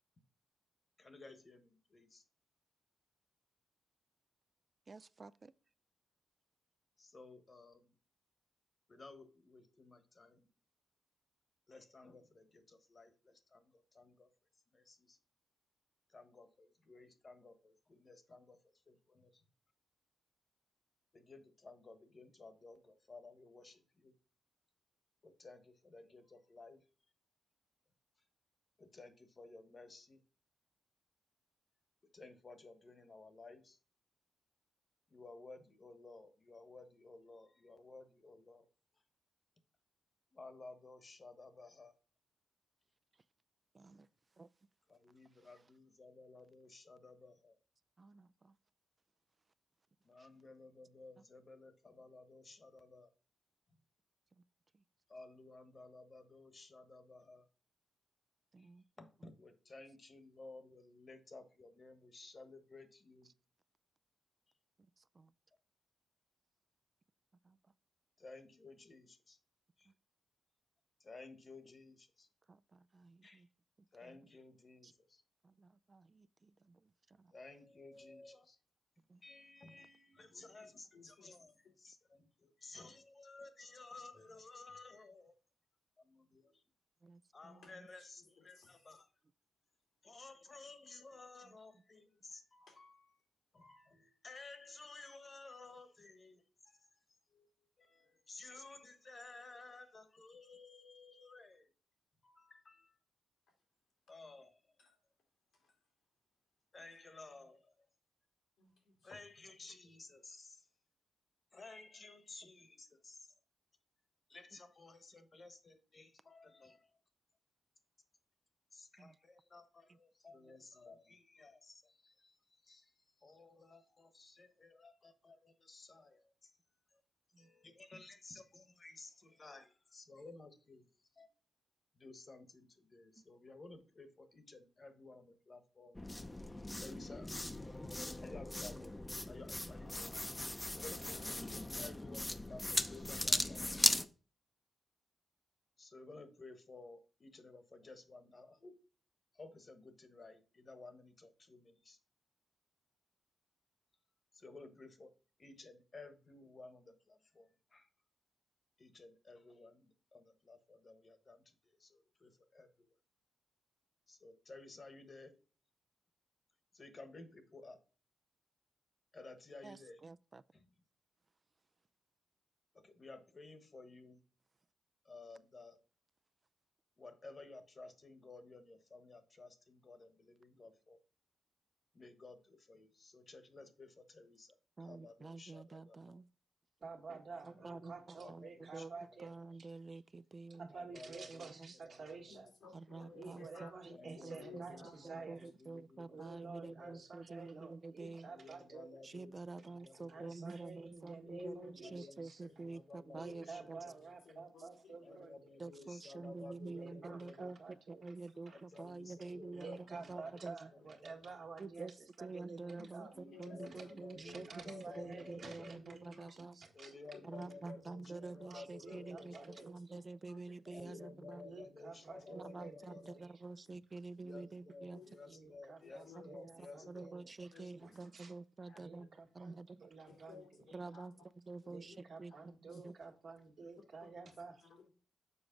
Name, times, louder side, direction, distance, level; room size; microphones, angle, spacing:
voice 1, 1.0-2.2 7.0-7.9 8.9-10.5 11.7-14.3 14.7-15.2 16.1-19.4 21.1-24.1 25.2-26.8 28.8-30.2 32.1-33.8 35.1-38.7 40.3-41.9 44.9-47.6 50.0-53.1 53.7-53.8 55.1-57.5 58.6-58.7 59.0-63.3 68.2-69.4 69.8-69.9 71.0-72.3 73.2-73.5 73.9-75.2 77.3-78.6 79.2-85.3 86.0-86.6 87.3-89.1 90.0-93.1 93.5-96.9 97.3-97.5 97.8-101.7 102.2-103.0 104.1-104.6 106.7-107.9 109.0-110.7 111.5-113.3 114.3-116.9 118.7-126.5 126.9-127.0 127.4-130.9 131.1-131.3 131.9-136.0 136.8-137.3 138.2-138.9 139.2-140.1 140.7-144.1 145.8-148.8 149.3-152.0 154.3-155.1 155.4-157.9 158.8-162.9 164.1-165.3 166.7-167.8 169.1-170.0 170.5-170.7 172.7-174.2 175.0-175.8 177.0-181.0 181.9-184.5 184.8-186.2 187.3-189.2 189.5-189.6 190.7-191.5 191.8-192.5 193.9-197.1 198.2-200.4 201.2-204.1 205.0-207.5 208.5-211.5 213.1-215.8 216.7-219.7 220.7-223.2 224.2-227.1, left 3 dB, 45° left, 1.3 m, -55 dB
voice 2, 4.9-5.5 43.7-44.1 44.4-44.5 48.0-48.5 50.2-50.3 58.5-58.8 65.0-65.3 67.4-67.6 72.5-73.5 74.0-74.2 74.8-74.9 75.4-77.3 79.1-79.2 87.0-87.9 119.0-119.2 127.3-127.5 133.2-133.3 169.6-170.4 184.8-186.3 187.4-188.9 189.2-190.7 191.3-191.7 192.7-194.7 195.0-198.3 199.0-201.5 201.9-203.8 205.6-207.6 207.9-210.7 211.6-211.9 212.2-216.6 217.2-221.5 222.3-225.0 226.6-229.9 230.7-231.1 231.5-232.9, right 3 dB, 40° right, 0.3 m, -49 dB
voice 3, 80.3-81.4 87.5-87.7 88.4-88.7 92.7-92.8 104.8-105.0 105.5-105.7 108.6-109.1 192.3-194.0 194.3-195.2 196.2-196.3 197.4-197.5 202.4-202.6 203.6-205.7 206.2-206.4 208.0-208.2 208.4-208.5 209.6-209.7 210.1-210.2 212.8-213.6 214.6-214.7 214.9-215.4 215.7-216.5 217.1-217.8 218.9-219.2 219.5-219.6 219.9-220.4 220.8-221.1 222.3-222.6 223.5-223.6 224.9-225.1 225.8-226.3 227.5-228.0 228.7-228.8 230.1-231.2 232.3-232.9 234.0-234.3 234.6-234.9, left 5 dB, 90° left, 2.8 m, -59 dB
sound 1, 135.9-144.1, left 1 dB, 15° left, 0.6 m, -38 dB
voice 4, 186.8-189.3 190.5-192.5 193.1-195.4 196.1-199.0 200.1-202.4 203.1-205.4 206.7-208.0 208.5-208.6 209.5-213.1 213.6-213.7 214.1-216.9 218.0-219.8 221.4-223.3 225.3-227.3 227.8-228.3 228.8-230.4 231.7-234.6, right 4 dB, 65° right, 1.7 m, -51 dB
7.0 x 4.7 x 3.8 m
cardioid pair, 65°, 0 cm